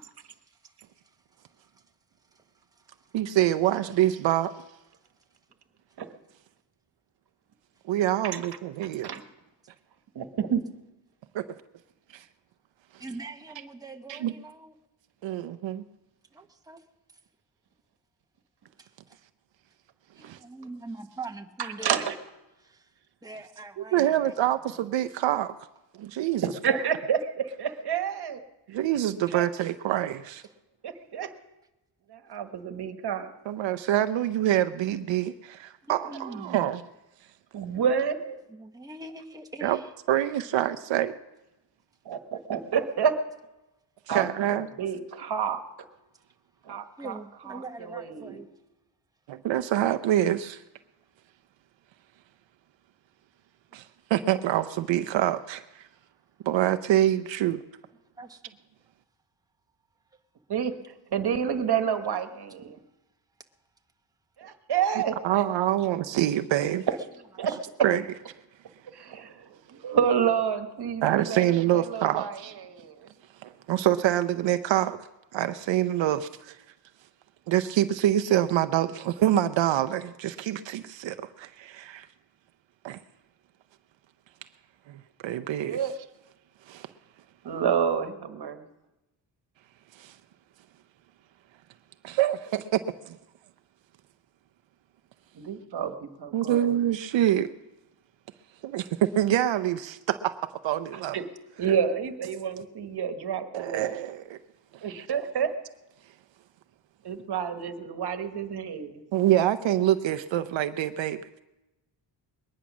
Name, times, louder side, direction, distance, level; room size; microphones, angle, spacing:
voice 1, 2.3-3.2 13.0-14.8 16.3-16.8 18.8-19.2 20.2-22.2 22.6-22.9 23.2-24.6 35.8-36.7 38.5-39.9 46.8-48.5 58.2-58.5 61.4-61.6 67.4-67.6, right 3 dB, 10° right, 1.0 m, -43 dB
voice 2, 3.1-4.5 7.9-9.1 11.3-11.5 12.1-12.2 14.1-14.3 15.2-15.8 20.2-20.4 23.9-25.6 26.0-26.4 28.7-30.4 33.5-36.8 39.6-39.8 40.1-41.1 44.1-44.7 49.3-50.6 53.7-55.8 56.4-57.6 65.2-66.8 67.8-68.0 71.0-72.5 73.4-75.0 75.3-76.6 77.5-82.1 82.8-83.0 84.9-85.8 86.7-86.9 90.0-90.2 92.0-93.2 96.3-97.5 98.6-100.4 100.6-101.2 103.5-104.4 104.9-105.1 109.1-111.4, right 12 dB, 80° right, 0.6 m, -26 dB
voice 3, 10.1-10.6 21.8-22.1 26.6-28.4 29.3-29.5 30.8-31.3 32.1-33.3 37.5-38.4 42.0-43.2 44.1-44.2 44.5-45.6 46.6-47.2 47.9-48.4 60.5-62.8 64.4-65.1 66.9-67.0 67.4-67.6 68.9-73.1 85.7-85.9 87.4-88.6 95.3-96.7 101.1-101.2 101.6-103.9 104.8-105.5 107.0-109.0, right 7 dB, 60° right, 1.3 m, -29 dB
21.0 x 10.0 x 6.1 m
wide cardioid pair, 125°, 44 cm